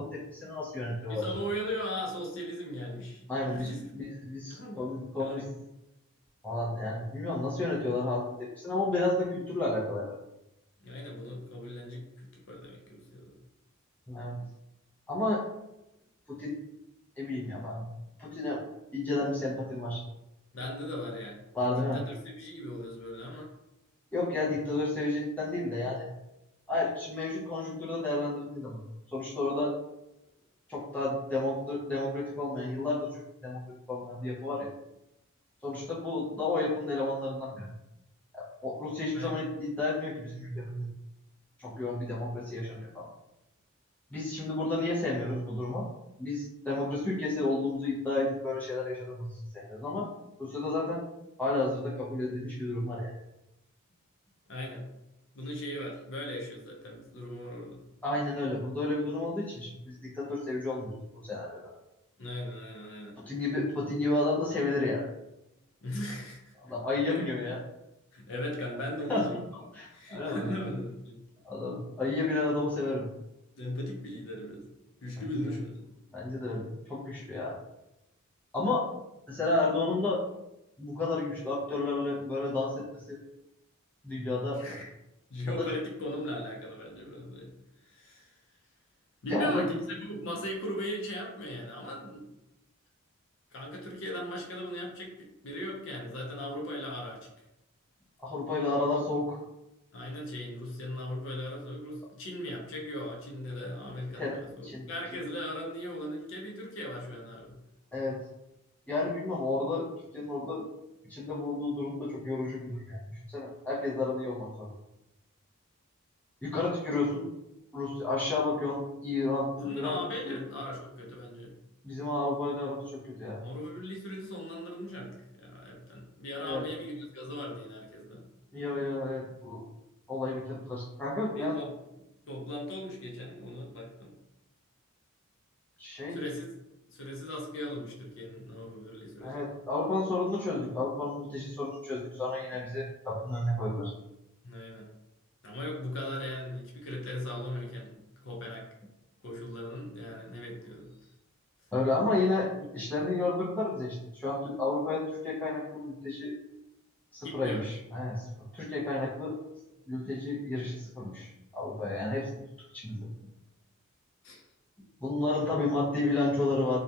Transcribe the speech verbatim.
tepkisi nasıl yönetiyor Güzel olabilir? oyalıyor ha, sosyalizm gelmiş. Aynen biz biz biz kom- komünist falan yani bilmiyorum nasıl yönetiyorlar halkın tepkisini ama biraz da kültürle alakalı herhalde. Aynen, bunu kabullenecek bir kültür var demek ki Rusya'da da. Evet. Ama Putin ne bileyim ya ben. Putin'e inceden bir sempatim var. Bende de var yani. Var değil mi? Diktatör sevici gibi oluyoruz böyle ama. Yok ya diktatör sevecekten değil de yani. Hayır, şu mevcut konjonktürde değerlendirdiği zaman. Sonuçta orada çok daha demok- demokratik olmayan, yıllardır çok demokratik olmayan bir yapı var ya. Sonuçta bu da o yapının elemanlarından biri. Yani o- Rusya hiçbir zaman Aynen. iddia etmiyor ki bizim ülkemizde çok yoğun bir demokrasi yaşanıyor falan. Biz şimdi burada niye sevmiyoruz bu durumu? Biz demokrasi ülkesi olduğumuzu iddia edip böyle şeyler yaşadığımız için sevmiyoruz ama Rusya'da zaten halihazırda kabul edilmiş bir durum var yani. Aynen. Bunun şeyi var. Böyle yaşıyoruz zaten biz. Durumu var orada. Aynen öyle. Burada öyle bir durum olduğu için şimdi biz diktatör sevici olmuyoruz bu senaryoda. Aynen aynen aynen. Putin gibi, Putin gibi adam da sevilir yani. Adam ayıya biniyor ya. Evet kanka, ben de onu diyecektim. Öyle mi? Ben de onu diyecektim. Adam, ayıya binen adamı severim. Sempatik bir lider biraz. Güçlü bir Bence de. duruş var. Bence de öyle. Çok güçlü ya. Ama mesela Erdoğan'ın da bu kadar güçlü aktörlerle böyle dans etmesi dünyada o da çok... Jeopolitik konumla alakalı bence biraz da. Ya o Bilmiyorum da ama kimse bu masayı kurmayı şey yapmıyor yani ama kanka, Türkiye'den başka da bunu yapacak bir- biri yok yani. Zaten Avrupa ile ara açık. Avrupa ile aralar soğuk. Aynen, şeyin Rusya'nın Avrupa ile arası soğuk. Rus, Çin mi yapacak? Yok. Çin'de de Amerika'nın Te- arası soğuk. Çin, Çin. Herkesle aran iyi olan ülke bir Türkiye var şu an abi. Evet. Yani bilmem orada Türkiye'nin orada içinde bulunduğu durum da çok yorucu bir durum yani. Düşünsene. Herkes aranı iyi olmak zorunda. Yukarı tükürüyorsun. Rusya, aşağı bakıyorsun. İran, Bunun Irak. A B ile ara çok kötü bence. Bizim Avrupa ile aramız çok kötü ya. Avrupa Birliği süreci sonlandırılmış artık ya hepten. Bir ara Evet. A B'ye mi gidiyoruz gazı vardı yine herkeste. Ya ya evet bu olayı bitirdiler. Kanka Bir ben top, toplantı olmuş geçen, ona baktım. şey Süresiz süresiz askıya alınmış Türkiye'nin Avrupa Birliği süreci. evet Avrupa'nın sorununu çözdük. Avrupa'nın mülteci sorununu çözdük. Sonra yine bizi kapının önüne koydular. Aynen. Ama yok bu kadar yani, hiçbir kriteri sağlamıyorken Kopenhag koşullarının, yani ne bekliyordun? Öyle ama yine işlerini gördürdüler bize işte. Şu an Avrupa'ya Türkiye kaynaklı mülteci Gitmiyor mu? sıfıraymış. Aynen sıfır. Türkiye kaynaklı mülteci girişi sıfırmış Avrupa'ya. Yani hepsini tuttuk içimizde. Bunların tabii maddi bilançoları var.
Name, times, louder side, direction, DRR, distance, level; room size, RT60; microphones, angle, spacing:
voice 1, 0.0-1.3 3.3-5.4 6.4-10.2 14.1-14.4 15.1-15.4 16.3-16.6 17.2-17.9 18.2-18.6 18.9-20.0 21.5-22.0 24.1-26.1 26.7-28.8 29.1-29.7 30.7-34.7 35.6-37.7 38.3-40.9 41.6-43.1 44.1-45.9 46.2-50.1 50.4-51.0 51.4-53.1 58.0-61.7 63.2-65.1 66.6-67.6 69.1-69.4 69.7-70.5 71.4-73.1 76.1-77.6 78.5-78.9 79.3-80.3 80.8-83.2 84.0-84.6 85.6-85.7 89.3-89.7 98.2-99.4 104.2-104.9 107.9-108.2 108.9-110.6 111.1-114.7 116.4-117.3 117.7-120.5 121.8-123.4 126.4-126.7 128.5-129.6 130.1-131.6 135.8-136.2 139.2-143.9 151.7-156.4 157.1-159.4 159.9-162.5 162.7-163.1 165.0-166.8, left 2 dB, 5° left, -7 dB, 0.4 m, -32 dB
voice 2, 1.1-3.9 4.5-4.8 5.2-5.5 10.8-13.4 20.5-23.5 39.1-39.4 54.5-54.8 55.3-57.9 62.2-63.2 65.8-66.5 67.1-67.2 68.1-69.4 69.9-71.2 73.6-74.7 75.0-75.7 84.6-84.9 85.3-87.5 87.9-88.3 89.2-92.2 93.5-97.3 99.9-107.6 119.6-121.6 123.4-128.3 131.3-131.7 132.3-134.2 136.1-136.5 136.9-139.4 144.4-144.9 145.4-148.0 148.2-148.7 149.2-150.9 152.6-152.7 157.2-157.8 164.2-164.4, left 1 dB, 60° left, 0 dB, 0.5 m, -38 dB
2.3 x 2.1 x 2.7 m, 0.89 s
head